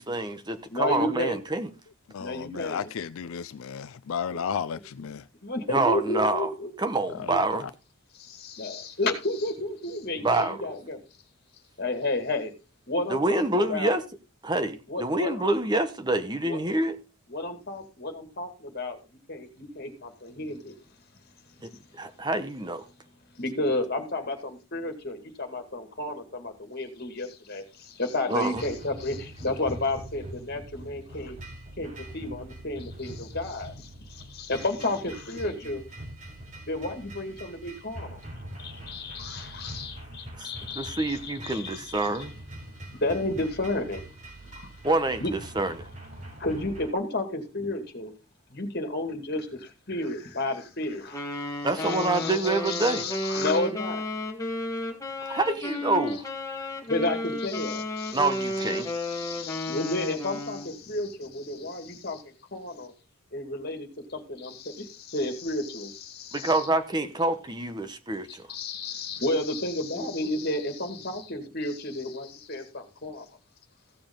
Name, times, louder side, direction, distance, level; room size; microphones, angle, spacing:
voice 1, 0.0-1.7 5.7-6.5 6.8-7.7 10.2-10.6 13.1-14.0 14.4-17.0 21.9-22.8 28.3-28.6 40.4-40.5 40.7-42.4 44.8-45.9 51.6-53.0 55.2-56.3 58.1-58.9 66.3-68.5 70.0-70.1, right 2 dB, 20° right, 1.1 m, -27 dB
voice 2, 0.7-1.4 2.2-2.9 4.3-4.4 5.4-6.7 7.3-7.4 8.1-11.0 11.8-12.5 12.9-14.0 14.9-15.5 16.4-16.6 17.3-19.0 19.3-20.8 23.4-31.4 31.8-35.8 36.7-38.2 38.6-42.2 42.9-44.0 44.4-44.7 45.2-45.5 46.4-48.1 48.5-51.2 51.6-54.0 55.6-55.7 56.1-56.2 56.9-62.9 63.3-66.7 68.3-73.3, left 2 dB, 45° left, 2.3 m, -32 dB
voice 3, 2.1-5.2 7.1-7.7, left 7 dB, 75° left, 0.4 m, -34 dB
sound 1, 28.5-46.9, right 1 dB, 35° right, 4.1 m, -43 dB
Wind instrument woodwind instrument, 51.1-60.7, left 1 dB, 15° left, 1.8 m, -32 dB
15.5 x 7.0 x 3.8 m
head